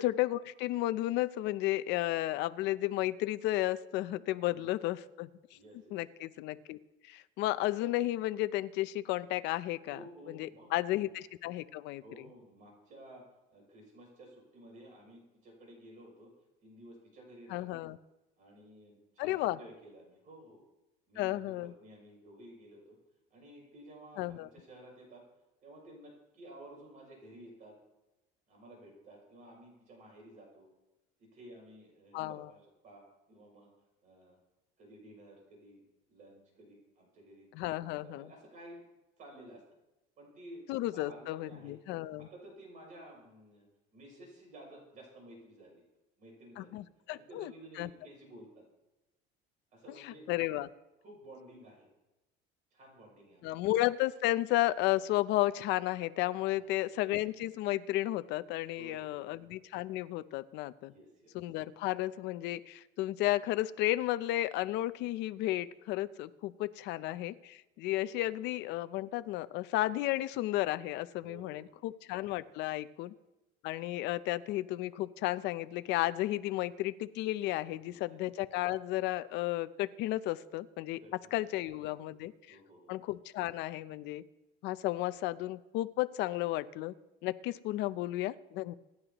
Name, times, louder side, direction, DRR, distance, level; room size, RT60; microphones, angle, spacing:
voice 1, 0.0-5.3 5.9-6.8 7.0-10.0 10.3-12.0 17.5-18.0 19.2-19.6 21.2-21.7 24.2-24.5 32.1-32.5 37.5-38.3 40.7-42.3 46.6-47.5 47.8-47.9 50.0-50.7 53.4-60.9 61.3-73.1 73.6-81.0 81.3-82.6 82.9-84.2 84.6-87.0 87.2-88.7, left 16 dB, 60° left, 14 dB, 0.6 m, -33 dB
voice 2, 5.5-6.0 9.9-10.7 11.0-11.1 11.9-13.2 13.5-16.3 16.6-17.8 18.4-20.6 21.1-23.0 23.3-25.2 25.6-27.7 28.5-30.7 31.2-33.7 34.0-34.4 34.8-37.5 37.8-38.8 39.2-39.6 40.2-40.6 40.9-41.8 42.2-43.7 43.9-45.8 46.2-46.8 47.1-48.6 49.7-50.2 51.0-51.9 52.7-53.5 56.6-56.8 58.8-59.3 60.9-61.3 71.2-71.8 77.9-78.2 81.0-81.4 81.7-81.9 82.5-83.0, right 1 dB, 40° right, -1 dB, 6.4 m, -53 dB
26.5 x 11.0 x 3.0 m, 1.0 s
cardioid pair, 180°, 20 cm